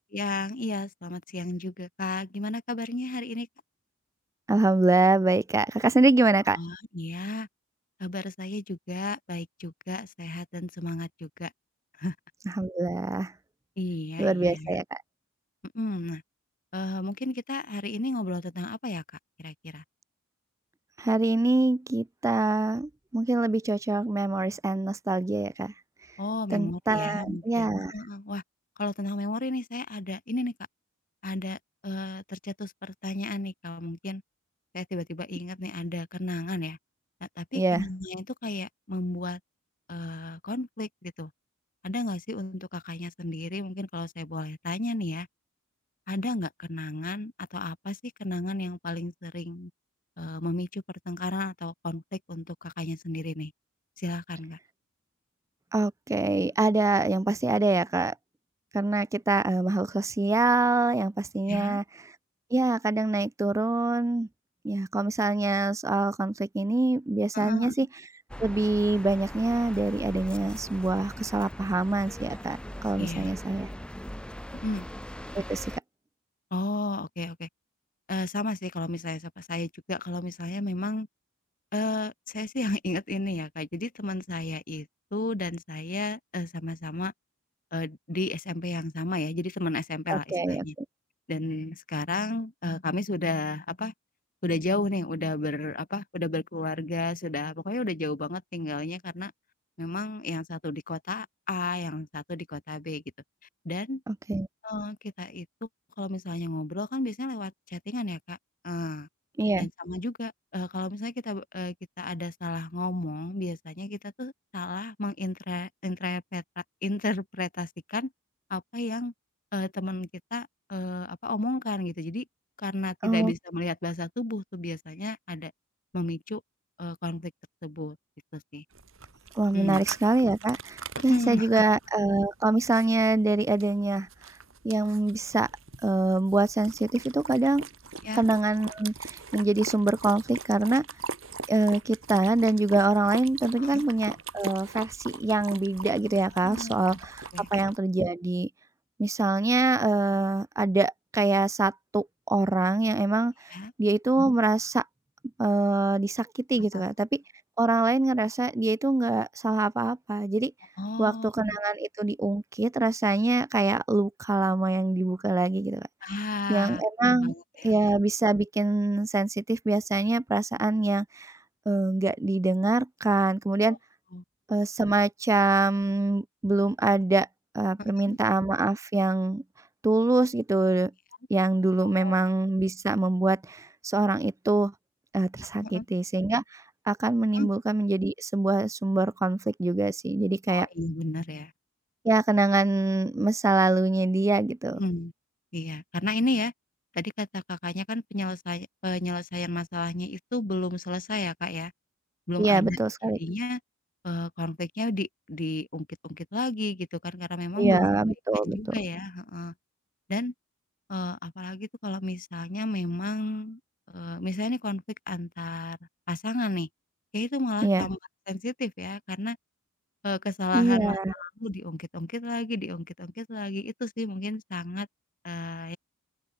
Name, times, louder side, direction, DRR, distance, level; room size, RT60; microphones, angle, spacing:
voice 1, 0.1-3.5 6.6-7.5 8.0-11.5 12.0-12.1 13.8-14.8 15.7-16.2 16.7-19.0 19.4-19.8 26.2-28.4 28.8-30.5 31.2-31.6 31.8-34.2 34.7-36.8 37.2-39.4 39.9-41.3 41.8-45.3 46.1-49.7 50.2-53.5 54.0-54.6 61.5-61.8 67.3-67.7 73.0-73.3 74.6-74.9 76.5-77.5 78.1-81.1 81.7-87.1 87.7-90.7 91.3-93.9 94.4-99.3 99.8-103.0 103.6-104.0 104.6-105.5 106.0-108.4 108.6-109.1 109.6-118.1 118.5-119.1 119.5-122.2 122.6-125.5 125.9-126.4 126.8-127.3 127.6-128.0 128.3-128.6 129.5-129.8 131.0-131.6 138.0-138.3 143.6-143.8 146.3-147.0 147.3-147.5 153.5-153.7 156.7-156.8 160.8-161.3 166.0-167.7 173.6-173.8 174.1-174.2 177.8-178.2 181.8-182.1 185.6-185.8 187.3-187.5 190.5-191.5 194.8-195.1 195.5-196.5 196.9-201.7 202.3-202.8 203.2-203.6 204.0-207.9 208.3-209.5 210.1-210.3 210.9-213.6 213.9-215.8 216.1-216.7 217.1-218.0 218.3-219.4 220.0-224.9 225.2-225.8, left 2 dB, 40° left, 1.5 m, -32 dB
voice 2, 4.5-6.6 12.5-13.3 14.2-15.0 21.0-25.7 26.5-27.9 37.5-37.9 55.7-58.1 58.7-61.8 62.5-64.3 64.6-67.9 68.4-73.7 75.3-75.7 90.1-90.9 104.1-104.5 109.4-109.7 123.0-123.3 129.3-134.4 134.6-135.5 135.8-137.7 138.2-140.8 141.5-148.5 149.0-154.8 155.4-157.2 157.6-160.5 161.0-165.9 166.5-167.3 167.6-171.4 171.7-173.8 174.5-177.3 177.5-179.4 179.8-180.9 181.3-184.7 185.1-190.7 192.0-194.8 202.4-203.2 207.6-208.6 217.6-217.9 220.5-221.1, right 2 dB, 15° right, 0.3 m, -25 dB
sound 1, 68.3-75.8, equal, 5° left, 1.4 m, -40 dB
sound 2, 128.7-147.8, right 4 dB, 60° right, 2.8 m, -40 dB
open air
head